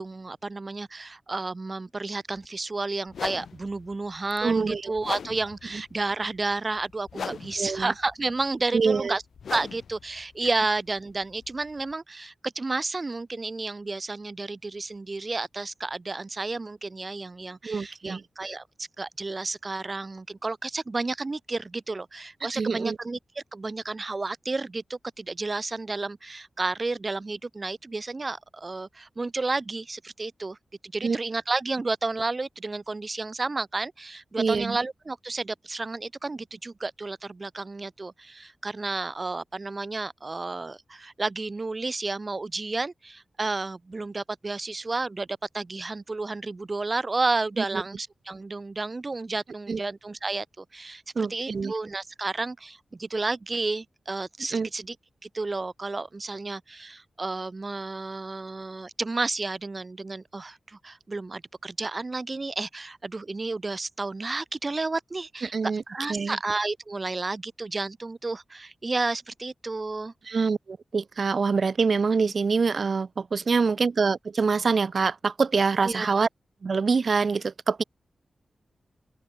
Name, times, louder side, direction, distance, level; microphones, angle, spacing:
voice 1, 0.0-9.2 9.5-30.6 30.8-54.9 55.2-70.1 75.9-76.2, right 3 dB, 30° right, 0.8 m, -31 dB
sound 1, 2.3-2.5 3.1-11.9, left 6 dB, 85° left, 0.6 m, -40 dB
voice 2, 4.4-4.9 7.6-7.9 8.7-9.2 17.6-18.2 22.5-23.0 31.0-31.2 34.4-34.8 47.7-47.8 49.7-49.8 51.2-51.7 54.5-54.7 65.4-65.8 66.1-66.4 70.3-76.3 76.6-77.8, right 5 dB, 50° right, 0.4 m, -25 dB
wide cardioid pair, 140°, 0 cm